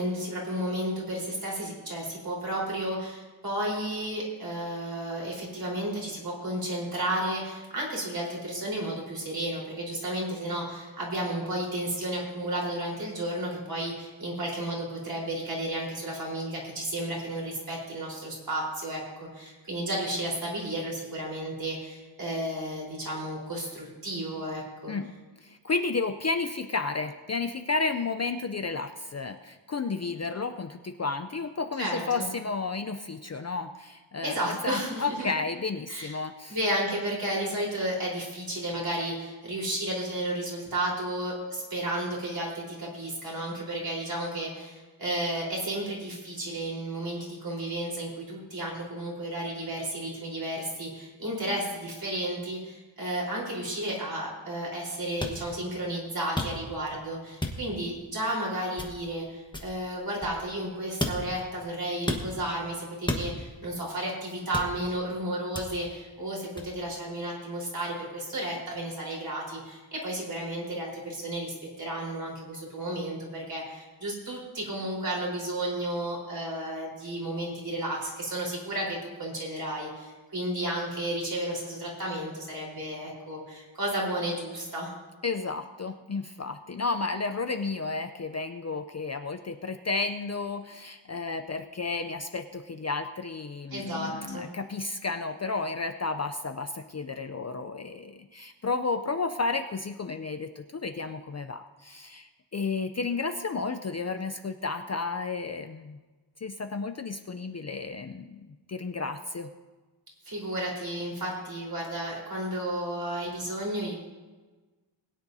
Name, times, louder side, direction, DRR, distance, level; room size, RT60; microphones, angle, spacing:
voice 1, 0.0-24.9 31.8-32.3 34.2-35.3 35.9-36.2 36.5-84.9 93.7-94.5 110.3-113.9, right 1 dB, 50° right, -3 dB, 4.2 m, -33 dB
voice 2, 25.4-36.6 85.2-106.0 106.4-108.4 108.7-109.5, left 4 dB, 35° left, 7 dB, 0.5 m, -32 dB
sound 1, 55.2-55.4 56.4-56.8 57.4-57.8 58.8-59.1 59.5-60.6 61.0-61.4 62.1-62.3 63.1-63.6 64.5-65.0 65.6-65.9 66.6-66.8, left 1 dB, 10° left, 1.2 m, -33 dB
21.0 x 9.9 x 2.7 m, 1.3 s
wide cardioid pair, 145°, 46 cm